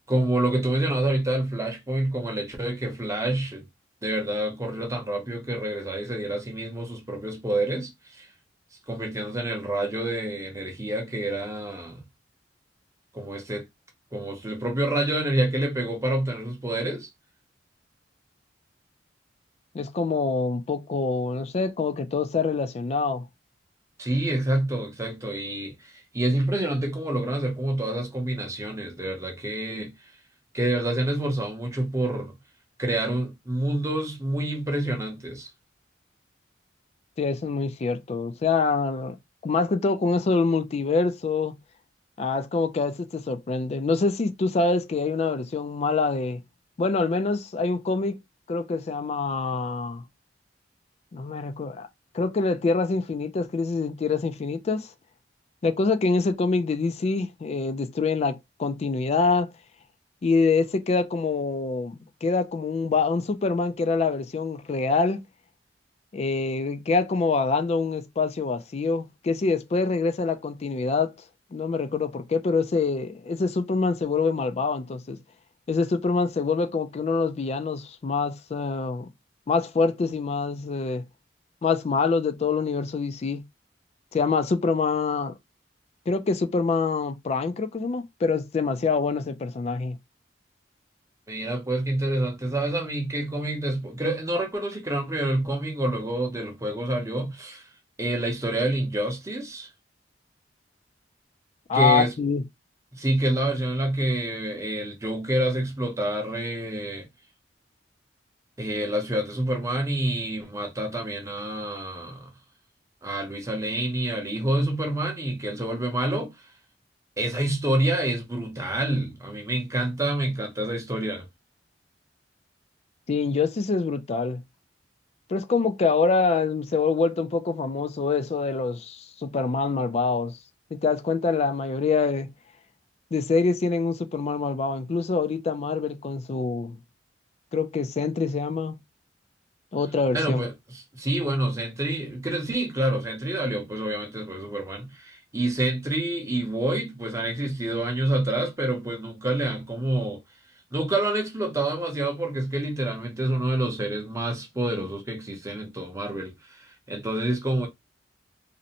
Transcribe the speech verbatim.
Como lo que tú mencionabas ahorita del Flashpoint, como el hecho de que Flash de verdad corriera tan rápido que regresara y se diera a sí mismo sus propios poderes, convirtiéndose en el rayo de energía que era como este, como el propio rayo de energía que le pegó para obtener sus poderes. Es como un poco, no sé, como que todo está relacionado. Sí, exacto, exacto. Y, y es impresionante cómo logran hacer como todas esas combinaciones. De verdad que, que de verdad se han esforzado mucho por crear un- mundos muy impresionantes. Sí, eso es muy cierto. O sea, más que todo con eso del multiverso, ah, es como que a veces te sorprende. No sé si tú sabes que hay una versión mala de, bueno, al menos hay un cómic, creo que se llama, no me recuerdo, creo que de Tierras Infinitas, Crisis en Tierras Infinitas. La cosa que en ese cómic de D C eh, destruyen la continuidad y de ese queda como, queda como un, va- un Superman que era la versión real, eh, queda como vagando un espacio vacío, que si después regresa a la continuidad, no me recuerdo por qué, pero ese, ese Superman se vuelve malvado, entonces ese Superman se vuelve como que uno de los villanos más, eh, más fuertes y más, eh, más malos de todo el universo D C. Se llama Superman, creo que Superman Prime, creo que se llama, pero es demasiado bueno ese personaje. Mira, pues qué interesante. ¿Sabes a mí qué cómic después? No recuerdo si crearon primero el cómic o luego del juego salió eh, la historia del Injustice, que Ah, es, sí. sí, que es la versión en la que el Joker hace explotar eh, eh, la ciudad de Superman y mata también a, a Luisa Lane y al hijo de Superman y que él se vuelve malo. Esa historia es brutal. A mí me encanta, me encanta esa historia. Sí, Injustice es brutal. Pero es como que ahora se ha vuelto un poco famoso eso de los Superman malvados. Si te das cuenta, la mayoría de, de series tienen un Superman malvado. Incluso ahorita Marvel con su, creo que Sentry se llama, otra Bueno, versión. pues sí, bueno, Sentry, creo, sí, claro, Sentry salió pues obviamente después de Superman. Y Sentry y Void pues han existido años atrás, pero pues nunca le han como, nunca lo han explotado demasiado porque es que literalmente es uno de los seres más poderosos que existen en todo Marvel. Entonces es como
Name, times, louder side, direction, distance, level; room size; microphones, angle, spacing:
voice 1, 0.1-3.6 4.0-8.3 8.9-12.0 13.1-13.6 14.1-17.1 24.0-29.9 30.5-32.3 32.8-35.5 91.3-97.7 98.0-99.7 101.7-102.1 102.9-107.1 108.6-112.3 113.0-116.3 117.2-121.2 140.1-150.2 150.7-157.7, right 1 dB, 15° right, 0.6 m, -27 dB
voice 2, 19.7-23.3 37.2-39.2 39.4-41.6 42.2-46.4 46.8-48.2 48.5-50.0 51.1-51.9 52.1-54.9 55.6-59.5 60.2-65.2 66.1-71.1 71.5-75.2 75.7-79.1 79.5-81.0 81.6-83.4 84.1-85.3 86.1-90.0 101.7-102.4 123.1-124.4 125.3-130.4 130.7-132.3 133.1-136.8 137.5-138.8 139.7-140.4, left 4 dB, 35° left, 0.3 m, -25 dB
2.6 x 2.1 x 2.7 m
head